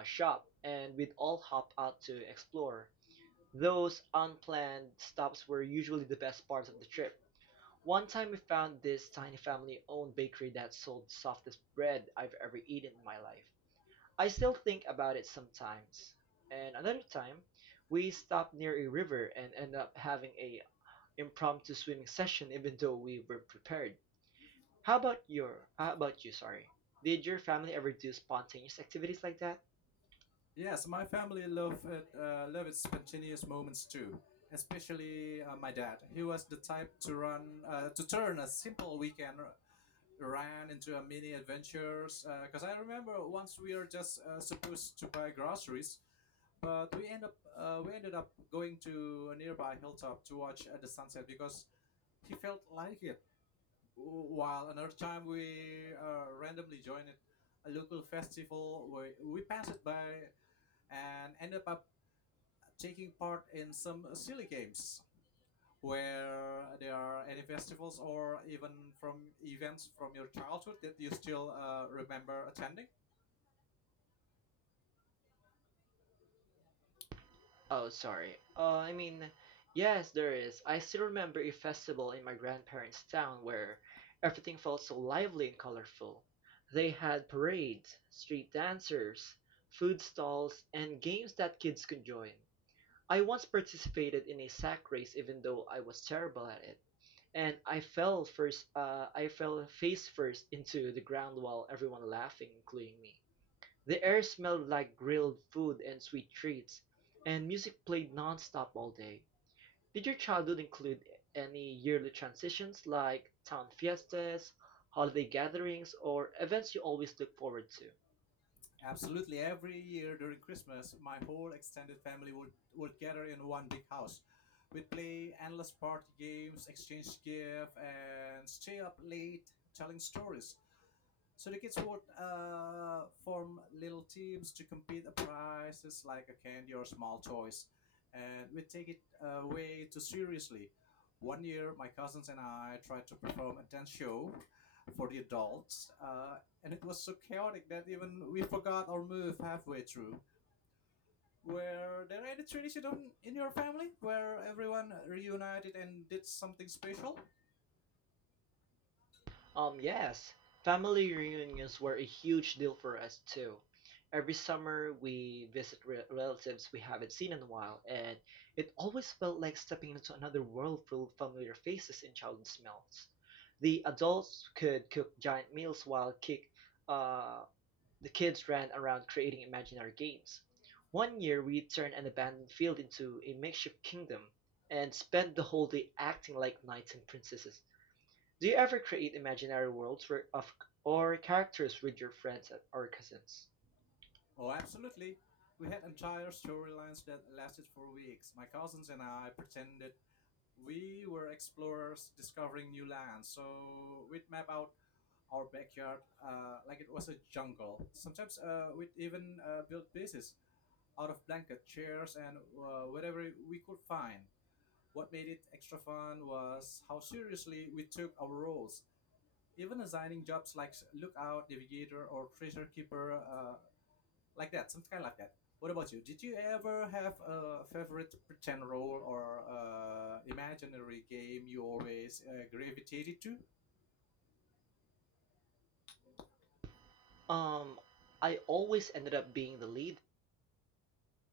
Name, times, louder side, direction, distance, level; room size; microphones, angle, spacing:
voice 1, 0.0-3.2 3.5-7.1 7.6-13.4 14.2-16.1 16.5-23.9 24.4-24.5 24.8-26.7 27.0-29.6 77.1-77.2 77.7-86.2 86.5-89.3 89.7-92.4 93.1-96.7 97.0-103.1 103.9-106.8 107.2-109.2 109.6-117.9 159.3-160.4 160.6-163.6 163.8-177.5 178.0-180.4 180.6-184.3 184.7-187.6 188.4-190.5 190.8-193.4 236.7-236.8 237.2-237.8 238.2-240.0, right 7 dB, 10° right, 0.3 m, -39 dB
voice 2, 30.6-46.0 46.6-48.2 48.5-51.6 52.2-53.1 54.0-57.1 57.6-60.3 60.9-61.8 62.8-65.0 65.8-72.9 76.2-76.3 79.7-79.8 107.1-107.3 118.8-129.4 129.7-130.5 130.8-130.9 131.4-137.6 138.1-138.9 139.2-140.7 141.2-150.2 151.4-157.3 194.4-195.1 195.4-199.9 200.6-204.7 205.3-210.3 211.0-214.3 214.9-215.3 215.6-218.8 219.6-223.7 224.4-225.3 225.6-228.1 228.4-233.4 236.1-236.2, left 6 dB, 55° left, 0.8 m, -44 dB
3.5 x 2.2 x 4.4 m
figure-of-eight pair, 55°, 48 cm